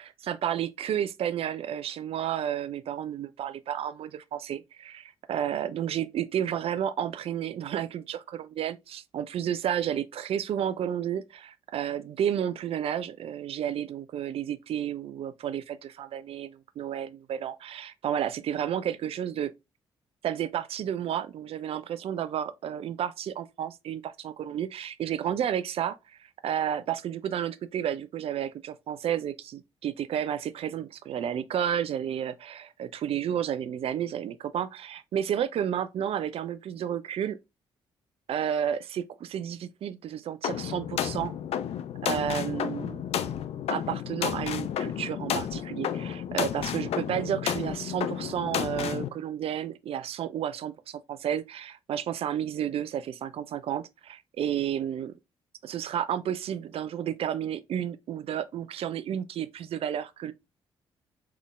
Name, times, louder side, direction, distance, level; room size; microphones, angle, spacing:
voice 1, 0.3-19.5 20.2-26.0 26.4-37.4 38.3-41.4 42.0-43.0 43.7-55.1 55.6-60.3, right 9 dB, 50° right, 0.4 m, -31 dB
sound 1, 40.4-49.1, left 9 dB, 55° left, 0.4 m, -31 dB
3.6 x 3.4 x 2.3 m
figure-of-eight pair, 40°, 13 cm